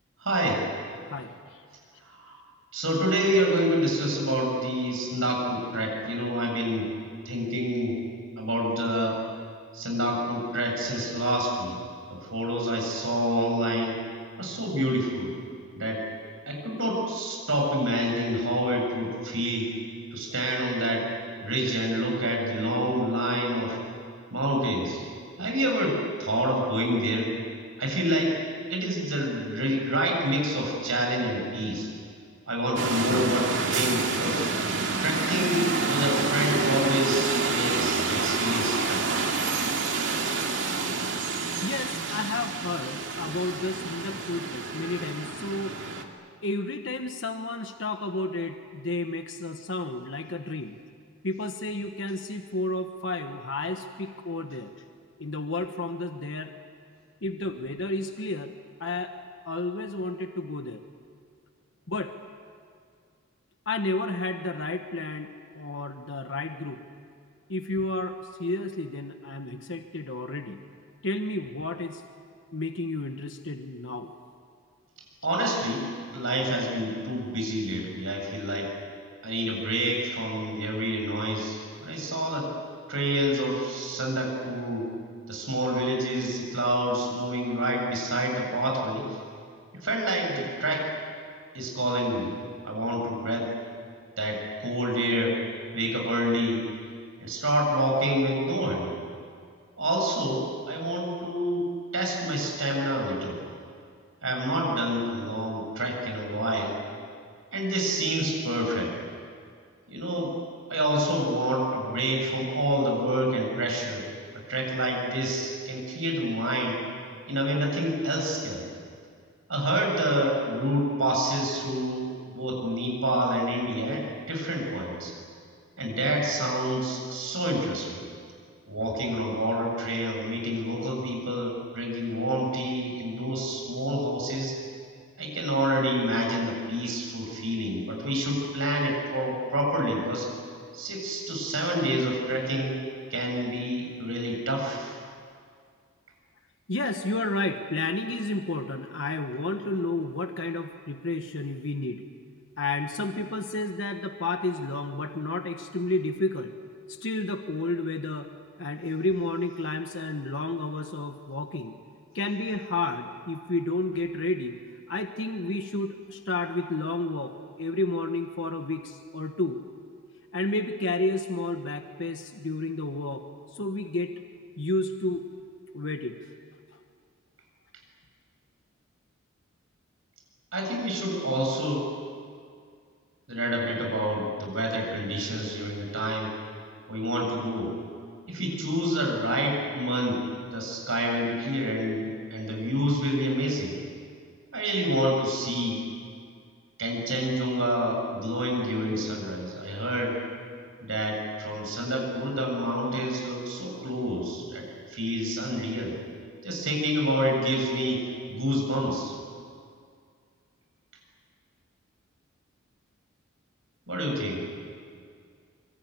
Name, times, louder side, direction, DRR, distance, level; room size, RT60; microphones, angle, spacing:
voice 1, 0.2-0.6 2.0-2.3 2.7-6.9 7.2-8.0 8.4-9.2 9.7-11.8 12.1-14.0 14.4-15.3 15.7-16.1 16.5-19.8 20.1-21.1 21.4-23.8 24.3-25.0 25.4-27.3 27.8-28.4 28.7-31.9 32.5-34.4 35.0-39.1 75.2-78.7 79.2-82.5 82.9-84.9 85.3-89.2 89.8-90.9 91.5-92.3 92.6-93.5 94.2-95.4 95.7-96.7 97.2-98.9 99.8-101.7 101.9-103.4 104.2-106.8 107.5-108.9 109.9-110.3 110.7-114.1 114.3-116.8 117.3-118.6 119.5-125.1 125.8-128.0 128.7-134.6 135.2-140.4 140.7-142.7 143.1-145.0 180.5-181.9 183.3-186.4 186.9-187.7 188.3-190.3 190.5-193.7 194.5-195.8 196.8-200.2 200.8-205.9 206.4-209.1 213.9-214.4, equal, 90° right, 1 dB, 7.7 m, -28 dB
sound 1, 32.8-46.0, right 3 dB, 65° right, 2.5 m, -28 dB
voice 2, 41.6-45.8 46.4-50.7 51.2-54.7 55.2-56.5 57.2-58.5 58.8-59.1 59.4-60.8 61.9-62.1 63.7-65.3 65.5-66.8 67.5-70.6 71.0-72.0 72.5-74.1 146.7-152.0 152.6-156.5 157.0-158.3 158.6-161.7 162.1-164.6 164.9-167.3 167.6-169.6 170.3-173.2 173.5-174.1 174.6-175.3 175.7-176.2, left 2 dB, 70° left, 6 dB, 1.3 m, -31 dB
25.0 x 24.0 x 9.6 m, 2.1 s
head